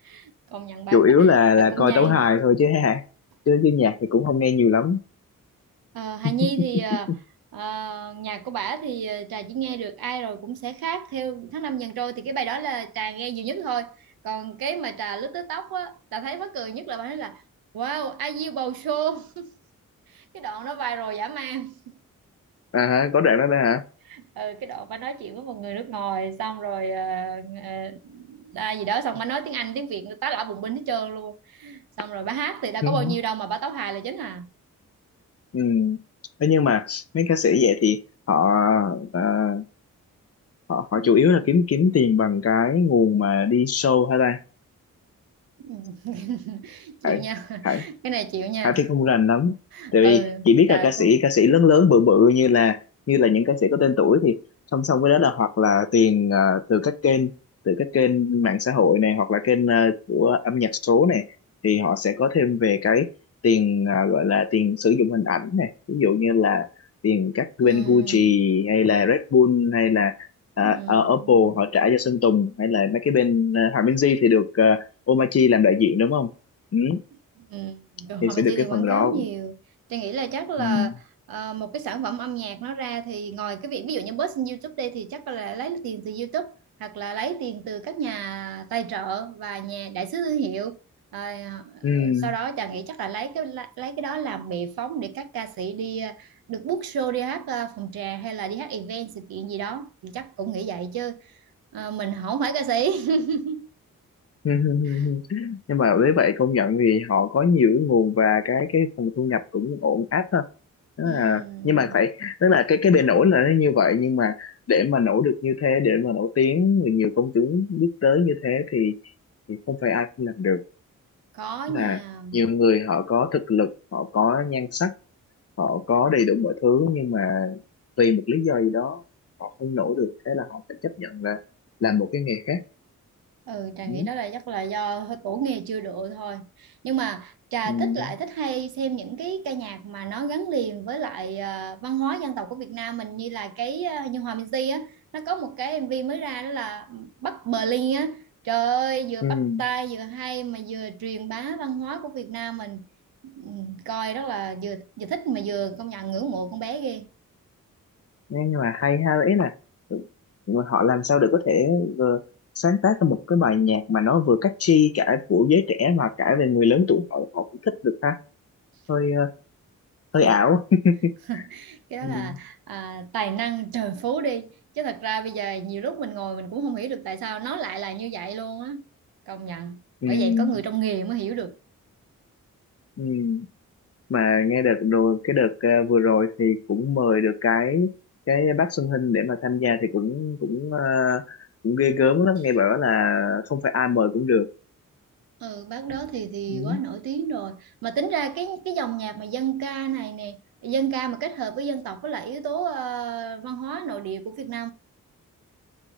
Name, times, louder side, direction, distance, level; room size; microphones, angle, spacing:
voice 1, 0.0-1.3 1.5-2.2 5.9-7.1 7.5-13.9 14.2-17.4 17.7-19.5 20.1-21.9 24.1-34.5 40.9-41.5 45.6-48.9 49.7-51.1 67.6-68.4 70.6-71.6 77.4-79.6 79.9-81.0 81.3-86.5 86.8-90.8 91.1-101.2 101.7-103.7 104.9-105.1 111.0-112.0 121.3-122.4 133.5-152.9 153.2-157.1 170.2-170.3 171.3-178.8 179.3-179.8 180.1-181.6 195.4-204.7, right 8 dB, 80° right, 0.6 m, -30 dB
voice 2, 0.9-3.0 3.5-5.0 22.7-23.8 32.8-33.1 35.5-36.0 36.4-38.0 38.3-39.6 40.7-44.4 47.0-47.2 47.6-47.8 48.6-49.5 49.9-52.8 53.1-54.4 54.7-57.3 57.6-61.2 61.6-63.1 63.4-66.7 67.0-70.1 70.6-76.3 76.7-77.0 78.2-79.2 80.6-80.9 91.8-92.3 104.4-110.4 111.0-118.9 119.5-120.6 121.7-122.0 122.3-124.9 125.6-127.6 128.0-129.0 129.4-131.4 131.8-132.6 133.9-134.1 137.7-138.1 149.2-149.6 158.3-159.5 159.9-160.0 160.5-162.2 162.6-168.2 168.9-169.3 170.1-171.4 172.0-172.4 180.0-180.6 183.0-183.5 184.1-187.9 188.3-191.4 191.6-194.5 196.5-196.8, left 6 dB, 45° left, 0.6 m, -21 dB
3.4 x 3.2 x 3.8 m
supercardioid pair, 40°, 36 cm